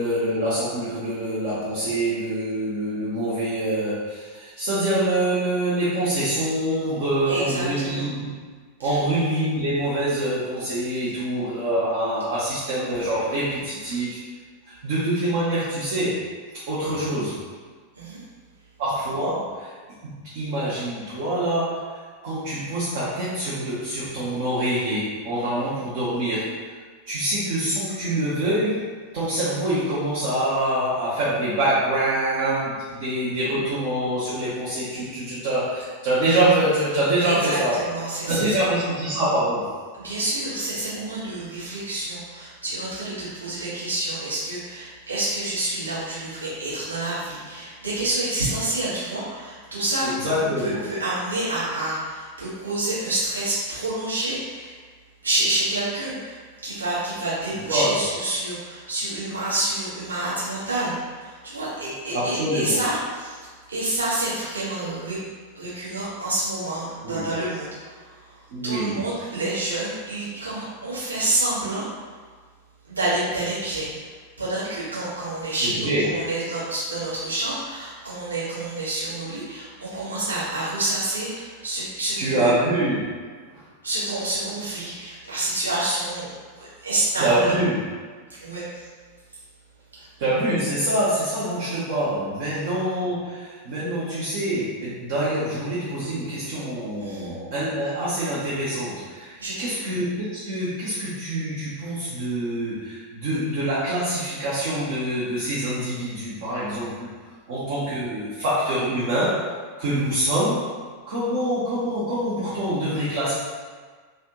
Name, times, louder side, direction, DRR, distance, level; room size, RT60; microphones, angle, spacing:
voice 1, 0.0-8.4 8.8-14.2 14.7-16.2 16.5-17.4 18.8-19.7 20.0-22.0 22.2-26.5 27.1-28.9 29.1-37.8 38.3-39.7 50.2-50.8 57.6-57.9 62.1-62.8 67.0-67.3 68.5-68.9 75.8-76.1 82.2-83.0 83.5-83.6 87.2-87.8 90.2-107.1 107.5-109.5 109.8-110.7 111.1-113.3, right 1 dB, 50° right, -10 dB, 0.9 m, -25 dB
voice 2, 7.3-8.1 8.8-9.0 13.4-13.5 13.9-14.0 17.9-18.2 37.2-38.6 40.0-54.8 55.2-65.2 65.5-72.1 72.8-74.1 74.4-82.5 83.8-86.3 86.5-87.6 88.3-88.9 90.0-90.1 97.0-97.3 99.4-99.7, right 2 dB, 80° right, -10 dB, 1.3 m, -28 dB
3.2 x 2.5 x 2.8 m, 1.5 s
figure-of-eight pair, 90°, 0 cm